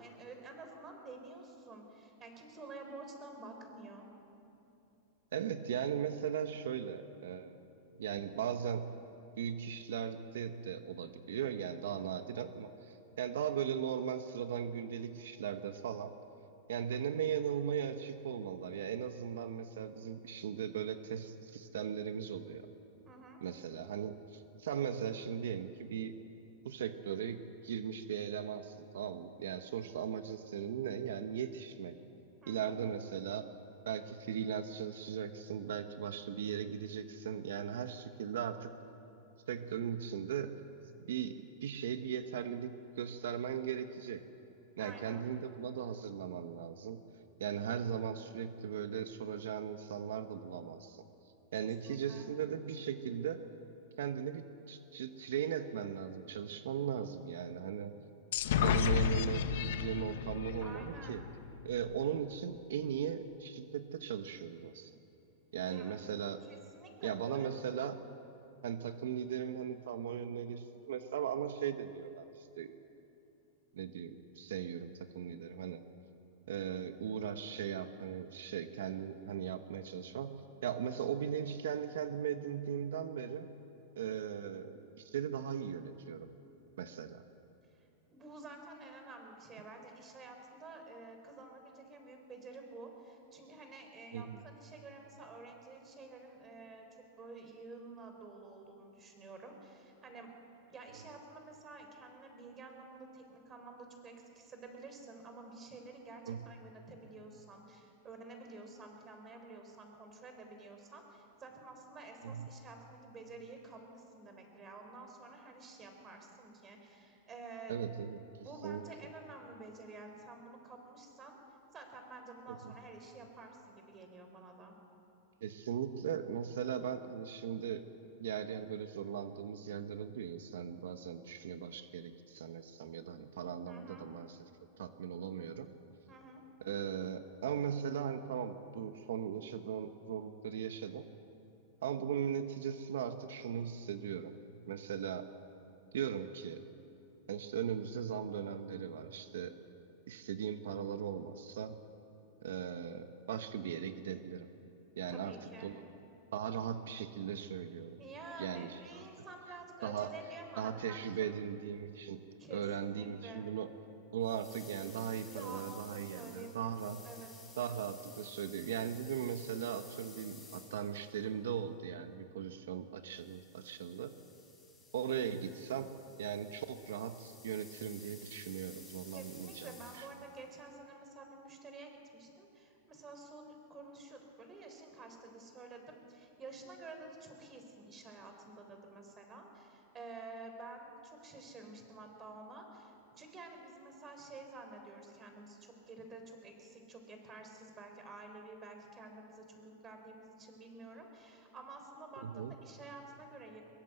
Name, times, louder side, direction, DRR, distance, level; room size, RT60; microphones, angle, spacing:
voice 1, 0.0-4.1 23.0-23.4 32.4-32.7 44.8-45.3 51.6-52.3 60.6-61.2 65.6-65.9 66.4-67.6 88.1-96.9 97.2-100.3 100.7-117.7 118.4-121.4 121.7-124.7 133.7-134.1 136.1-136.4 155.1-155.7 158.0-161.4 162.4-163.5 165.3-166.8 167.0-167.5 179.1-203.6, right 3 dB, 20° right, 4 dB, 3.8 m, -51 dB
voice 2, 5.3-7.6 8.0-9.0 9.4-16.1 16.7-22.7 23.4-26.1 26.6-32.0 32.5-33.5 33.9-38.7 39.5-40.6 41.1-44.2 44.8-47.0 47.4-51.0 51.5-53.4 54.0-57.9 58.6-61.2 61.6-64.9 65.5-66.4 67.0-68.0 68.6-72.7 73.7-75.8 76.5-83.5 83.9-86.3 86.8-87.2 94.1-94.4 106.3-106.5 112.2-112.5 117.7-118.2 118.6-118.8 122.5-122.8 125.4-127.9 128.2-134.4 134.8-135.7 136.6-141.0 141.8-144.4 144.7-145.3 145.9-146.6 147.3-149.6 150.1-151.8 152.4-154.5 155.0-155.3 155.6-155.8 156.3-158.0 158.4-159.0 159.8-160.1 160.6-162.2 162.5-163.7 164.1-167.0 167.6-174.1 174.9-175.9 176.2-180.1 202.2-202.5, right 8 dB, 90° right, 9 dB, 1.2 m, -38 dB
sound 1, 58.3-62.0, left 8 dB, 70° left, 1.1 m, -33 dB
sound 2, 164.2-171.2 173.1-180.4, left 4 dB, 10° left, 6.0 m, -56 dB
23.0 x 22.0 x 7.9 m, 2.8 s
supercardioid pair, 155°, 0 cm